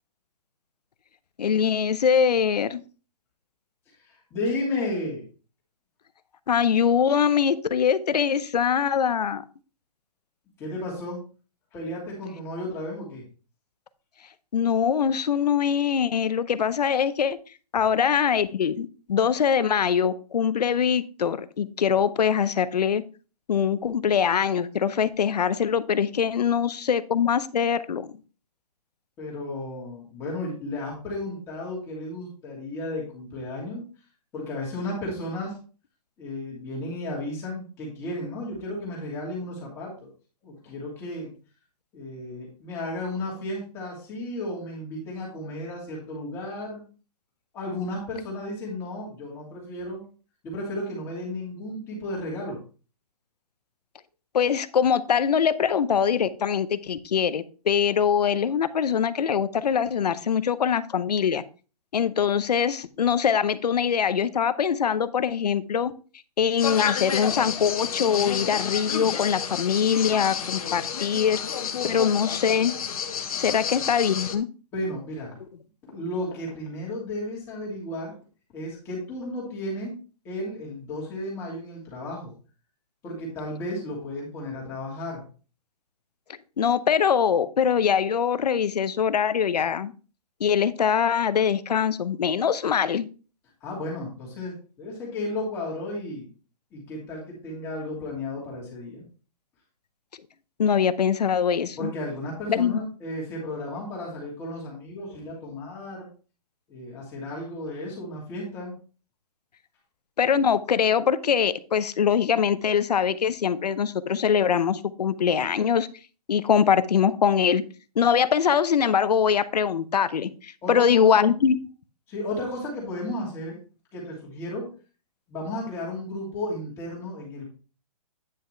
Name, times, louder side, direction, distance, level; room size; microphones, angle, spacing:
voice 1, 1.4-2.8 6.5-9.4 14.5-17.4 17.7-23.0 23.5-28.1 54.3-61.4 61.9-65.9 66.4-71.4 71.8-72.7 73.4-74.5 86.6-89.9 90.4-93.1 100.6-101.9 102.5-102.8 110.2-115.9 116.3-117.6 118.0-121.6, left 7 dB, 85° left, 0.8 m, -23 dB
voice 2, 4.0-5.2 10.6-11.2 11.7-13.2 29.2-33.8 34.3-35.6 36.2-40.1 40.4-41.3 41.9-46.8 47.5-50.0 50.4-52.6 74.7-75.4 75.8-78.1 78.5-80.0 80.2-82.3 83.0-85.2 93.6-96.3 96.7-99.0 101.8-106.1 106.7-108.7 120.6-121.1 122.1-123.6 123.9-124.7 125.3-127.4, left 1 dB, 15° left, 2.7 m, -33 dB
sound 1, 66.6-74.3, left 7 dB, 65° left, 1.3 m, -30 dB
9.6 x 5.6 x 3.2 m
hypercardioid pair, 170°, 20 cm